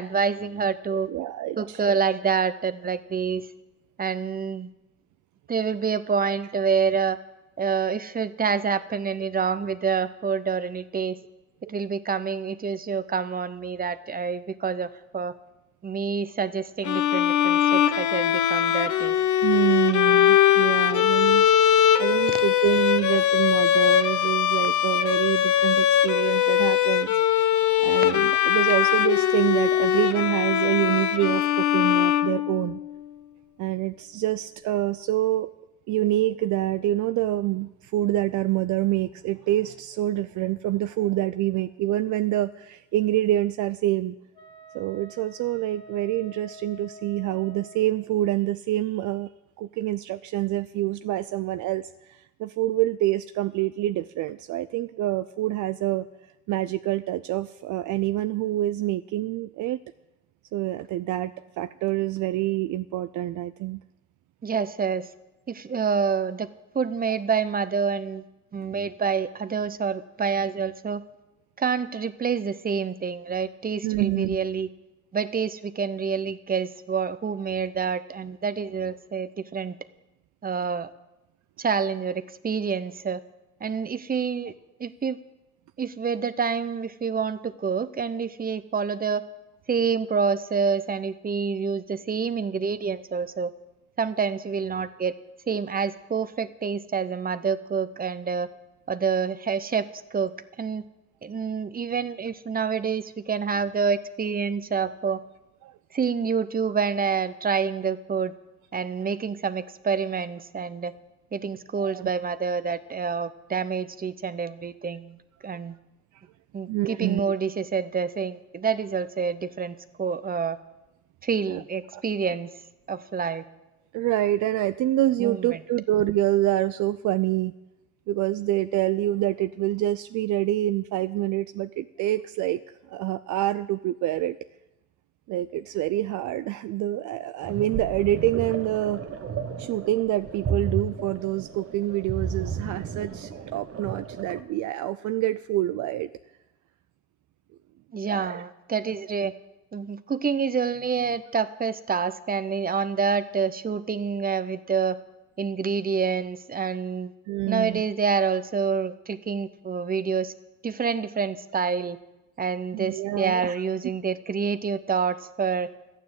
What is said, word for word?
advising her to cook Right. uh, like that and like this. And there will be a point where uh, uh, if it has happened any wrong with the food or any taste, it will be coming, it used to come on me that I, because of uh, me suggesting different different steps, it has become dirty. Hmm. Yeah, I mean, I think cooking with the mothers is like a very different experience that happens. And there's also this thing that everyone has a unique way of cooking of their own. And it's just uh, so unique that, you know, the food that our mother makes, it tastes so different from the food that we make, even when the ingredients are same. So it's also like very interesting to see how the same food and the same uh, cooking instructions, if used by someone else, the food will taste completely different. So I think uh, food has a magical touch of uh, anyone who is making it. So yeah, th- that factor is very important, I think. Yes, yes. If uh, the food made by mother and made by others or by us also can't replace the same thing, right? Taste will be Hmm. really, by taste we can really guess what, who made that, and that is also a different uh, challenge or experience. Uh, and if we, if we, if with the time if we want to cook and if we follow the same process and if we use the same ingredients also, sometimes we will not get same as perfect taste as a mother cook and uh, or the he- chef's cook. And mm, even if nowadays we can have the experience of uh, seeing YouTube and uh, trying the food and making some experiments and getting scolds by mother that uh, damaged each and everything, and keeping more Hmm. dishes at the sink, that is also a different sco- uh, feel experience of life Right, and I think those YouTube movement. tutorials are so funny because they tell you that it will just be ready in five minutes, but it takes like a hour to prepare it. Like it's very hard. The I I mean, the editing and the shooting that people do for those cooking videos is ha- such top notch that we I often get fooled by it. Yeah, that is re- cooking is only a toughest task, and in- on that uh, shooting uh, with the ingredients, and Hmm. nowadays they are also clicking for videos different different style, and this they Yeah. are using their creative thoughts for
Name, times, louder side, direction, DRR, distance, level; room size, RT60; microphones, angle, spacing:
voice 1, 0.0-1.1 1.5-3.5 4.0-4.7 5.5-7.2 7.6-11.2 11.7-15.3 15.8-19.2 28.0-28.2 64.4-65.1 65.5-66.5 66.7-68.2 68.5-71.0 71.6-74.7 75.1-79.8 80.4-80.9 81.6-83.2 83.6-84.5 84.8-85.2 85.8-89.2 89.7-93.5 94.0-95.2 95.5-98.5 98.9-99.9 100.1-100.8 101.2-105.2 105.9-108.3 108.7-110.9 111.3-115.2 115.4-115.8 116.5-120.6 121.2-122.5 122.9-123.4 125.2-125.6 147.9-149.3 149.7-155.0 155.4-157.1 157.5-160.3 160.6-162.0 162.4-165.7, right 6 dB, 30° right, 14 dB, 0.7 m, -27 dB
voice 2, 0.9-1.8 19.4-21.6 22.0-27.1 27.8-32.8 33.6-35.6 35.9-44.2 44.7-49.3 49.6-56.1 56.5-59.8 60.5-63.8 73.8-74.4 105.6-105.7 111.8-112.1 116.7-117.2 121.5-121.6 121.9-122.3 123.9-127.5 128.1-132.6 132.9-134.4 135.3-139.0 139.6-146.1 148.1-148.4 157.3-157.8 162.7-163.5, right 14 dB, 75° right, 12 dB, 0.4 m, -26 dB
Bowed string instrument, 16.8-32.9, left 11 dB, 75° left, 0.8 m, -21 dB
Wind instrument woodwind instrument, 44.3-48.0, left 1 dB, 15° left, 1.9 m, -47 dB
sound 1, 137.4-144.4, right 6 dB, 50° right, 1.1 m, -33 dB
12.0 x 9.2 x 7.8 m, 0.98 s
cardioid pair, 90°, 30 cm